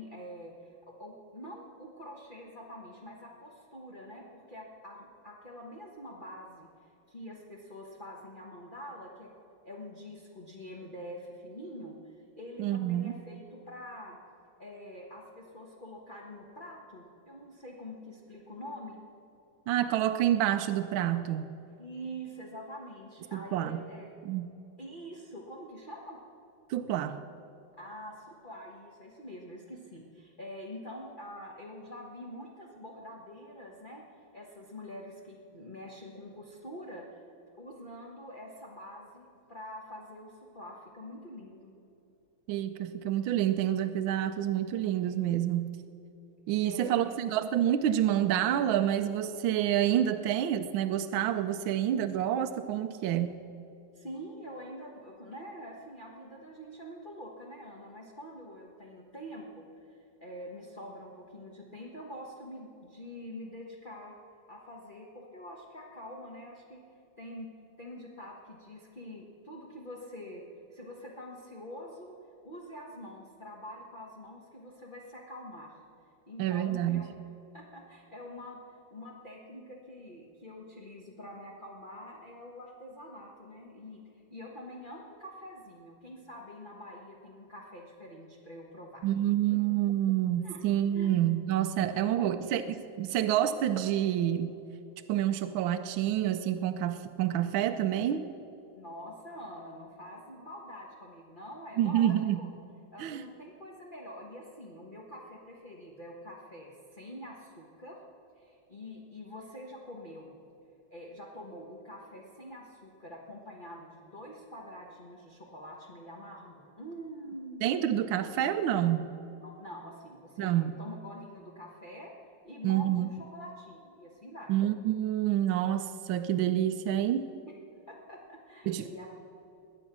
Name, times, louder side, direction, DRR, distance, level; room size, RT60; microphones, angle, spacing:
voice 1, 0.0-9.3 9.6-14.2 14.6-19.0 21.8-24.1 24.8-26.2 27.7-37.2 37.6-41.7 46.6-47.1 53.9-64.1 64.5-66.8 67.2-67.5 67.8-70.4 70.7-72.1 72.4-75.8 76.3-77.2 77.5-78.6 78.9-84.0 84.3-89.1 89.5-89.6 90.4-90.6 90.9-91.1 91.9-92.3 98.7-102.5 102.9-108.0 108.4-110.3 110.9-117.9 119.3-120.5 120.8-122.1 122.4-124.5 127.9-129.1, equal, 25° left, -3 dB, 1.3 m, -46 dB
voice 2, 12.6-13.1 19.7-21.5 23.3-23.9 24.2-24.5 26.7-27.2 42.5-45.7 46.5-53.4 76.4-77.1 89.0-94.6 95.1-98.2 101.8-102.4 103.0-103.3 117.6-119.1 120.4-120.8 122.6-123.1 124.5-127.3 128.7-128.9, right 11 dB, 75° right, 8 dB, 1.3 m, -28 dB
21.5 x 8.9 x 6.1 m, 2.8 s
omnidirectional pair, 2.3 m